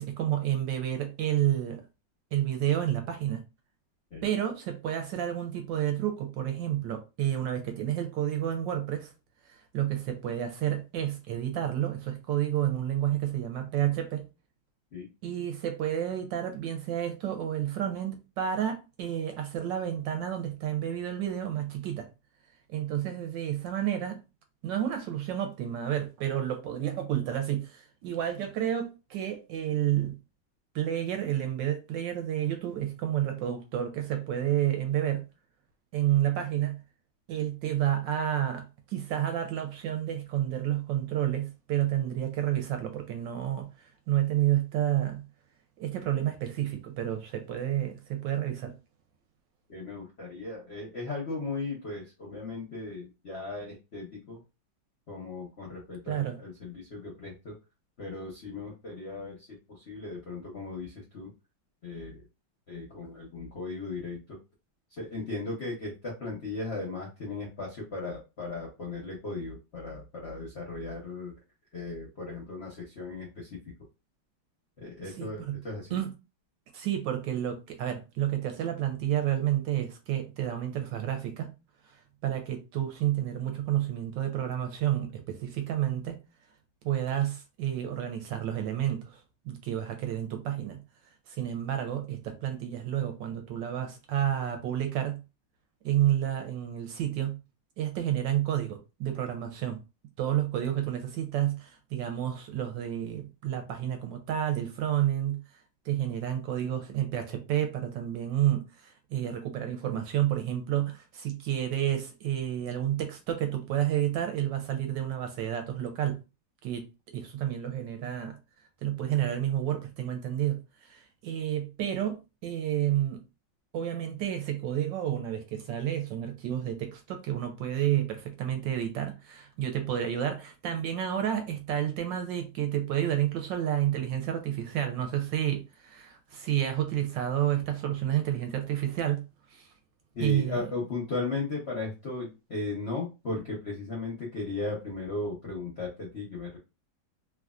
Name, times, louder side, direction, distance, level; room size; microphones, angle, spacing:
voice 1, 0.0-1.8 2.3-3.4 4.2-9.1 9.5-14.2 15.2-22.1 22.7-24.2 24.6-30.1 30.7-35.2 35.9-36.8 37.3-38.6 38.9-45.2 45.8-48.7 56.1-56.4 75.1-75.6 75.9-76.1 76.7-81.5 81.9-86.2 86.8-89.2 89.5-90.8 91.3-95.2 95.8-97.4 97.8-99.8 100.2-105.4 105.8-116.2 116.6-116.8 117.1-118.4 118.8-123.2 123.7-139.2 139.5-139.7 140.2-140.6, right 11 dB, 75° right, 1.2 m, -30 dB
voice 2, 49.7-54.4 55.1-57.5 58.0-61.3 61.8-62.2 62.7-64.4 65.0-71.4 71.7-73.6 74.8-76.0 140.1-146.6, left 3 dB, 65° left, 0.6 m, -36 dB
3.1 x 2.3 x 2.3 m
omnidirectional pair, 2.2 m